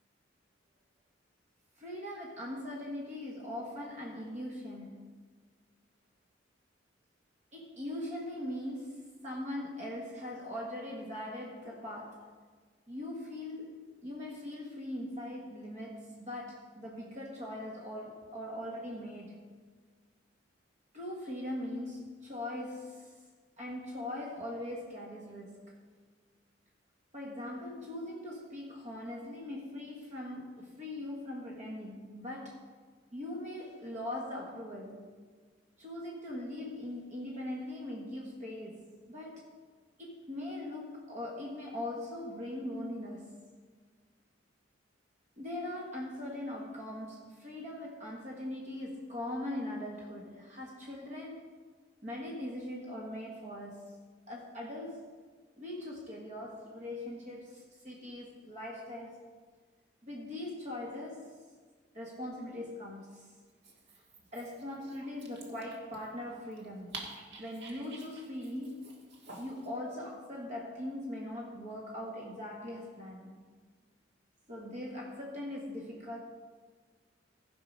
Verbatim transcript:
Freedom with uncertainty is often an illusion. It usually means someone else has already decided the path. You feel you may feel free inside limits, but the bigger choices all, are already made. True freedom means choice, and choice always carries risk. For example, choosing to speak honestly may free from free you from pretending, but you may lose the approval. Choosing to live in, independently may give space, but it may look or it may also bring loneliness. There are uncertain outcomes. Freedom with uncertainty is common in adulthood. As children, many decisions are made for us. As adults, we choose careers, relationships, cities, lifestyles. With these choices, responsibilities comes. Responsibility is the quiet partner of freedom. When you choose freely, you also accept that things may not work out exactly as planned. So this acceptance is difficult.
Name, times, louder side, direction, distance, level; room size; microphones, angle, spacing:
voice 1, 1.8-5.1 7.5-12.3 12.9-19.4 20.9-23.2 23.6-25.8 27.1-32.7 33.1-35.2 35.8-39.5 40.0-43.5 45.4-51.5 52.0-55.1 55.6-59.2 60.0-61.3 61.9-63.3 63.9-64.0 64.3-67.0 67.4-68.9 69.4-73.4 74.5-76.2, left 1 dB, 40° right, 1.3 m, -41 dB
Dog, 63.5-69.7, right 2 dB, 65° right, 1.6 m, -50 dB
15.5 x 5.6 x 5.2 m
head